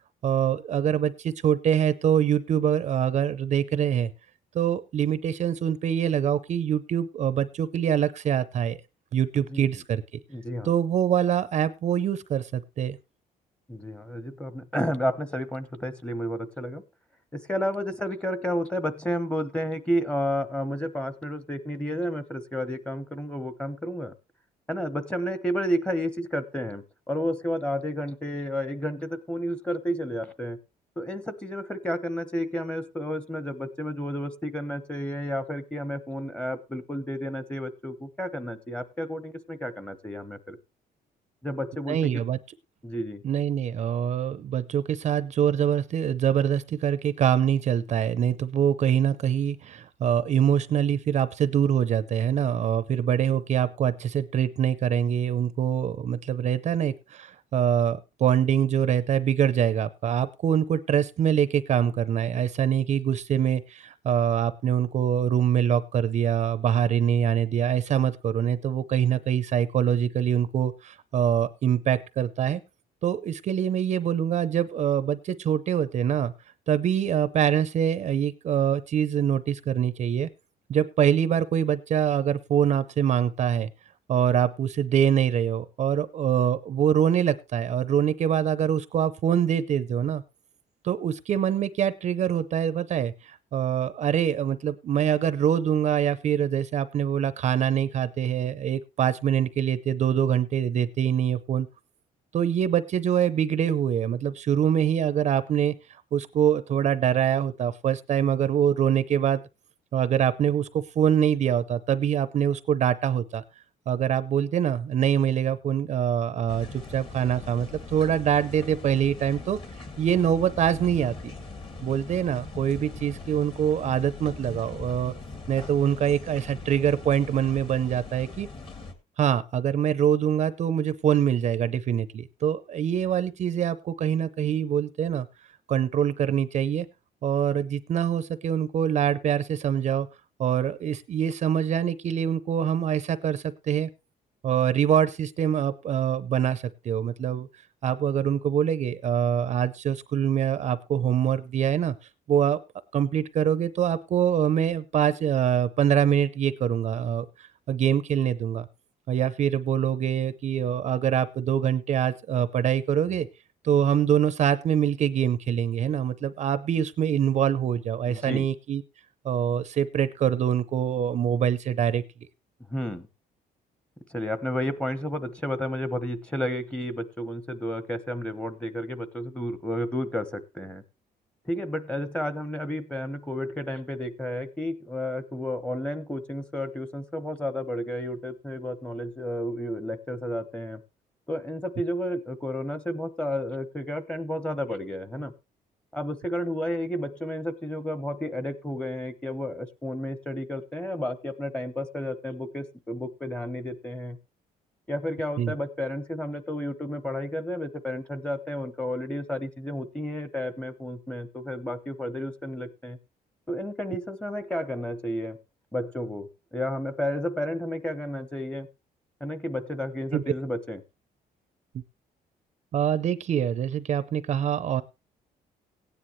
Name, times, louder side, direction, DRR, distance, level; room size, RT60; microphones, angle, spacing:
voice 1, 0.2-4.1 4.5-8.8 9.1-10.0 10.6-13.0 41.9-42.4 43.2-72.6 73.0-76.3 76.7-80.3 80.7-83.7 84.1-90.2 90.8-101.7 102.3-105.7 106.1-109.4 109.9-113.4 113.9-119.6 120.0-121.3 121.8-125.1 125.5-128.5 129.2-135.3 135.7-136.9 137.2-140.1 140.4-143.9 144.4-147.5 147.8-151.9 152.3-152.6 152.9-158.7 159.1-163.3 163.6-168.8 169.2-172.0 205.4-205.5 220.1-220.2 222.7-224.8, right 9 dB, 45° right, 14 dB, 0.6 m, -24 dB
voice 2, 9.3-9.7 10.3-10.7 13.7-16.8 17.3-24.1 24.7-30.6 31.0-40.6 41.4-42.2 42.8-43.2 168.1-168.5 172.7-173.1 174.1-180.8 181.4-190.8 191.3-195.3 195.9-204.2 204.9-213.0 213.5-215.4 215.7-218.7 219.2-220.8, equal, 5° left, 9 dB, 1.1 m, -31 dB
sound 1, 116.5-128.9, left 3 dB, 30° left, 2.1 m, -41 dB
16.5 x 9.9 x 3.1 m, 0.27 s
cardioid pair, 170°, 16 cm